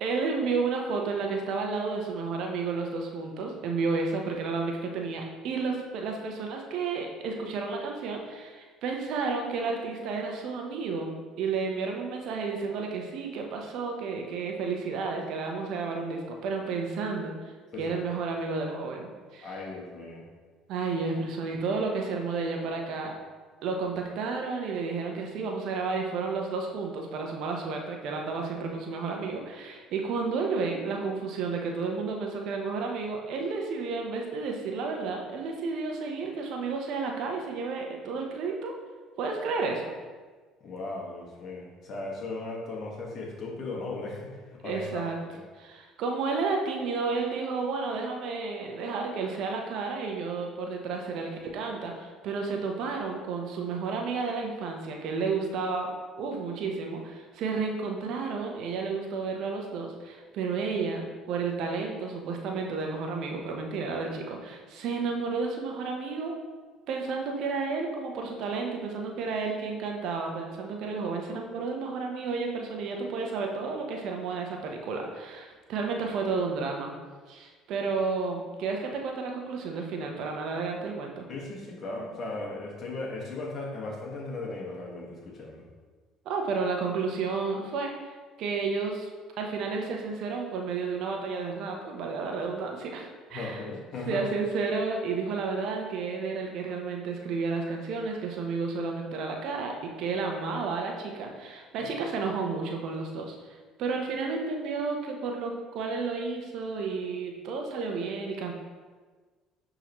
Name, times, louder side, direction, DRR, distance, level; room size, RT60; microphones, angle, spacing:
voice 1, 0.0-11.1 11.4-17.3 17.8-19.5 20.7-23.1 23.6-38.7 39.2-39.9 44.6-45.2 45.6-55.9 56.2-66.3 66.9-76.9 77.3-81.2 86.2-89.1 89.4-93.6 94.1-108.5, right 4 dB, 65° right, 2 dB, 1.0 m, -31 dB
voice 2, 19.4-20.2 40.6-45.0 45.3-45.4 81.3-85.7 93.3-94.3 101.8-101.9, left 2 dB, 50° left, -2 dB, 1.8 m, -37 dB
10.0 x 3.9 x 3.1 m, 1.4 s
hypercardioid pair, 70°, 0 cm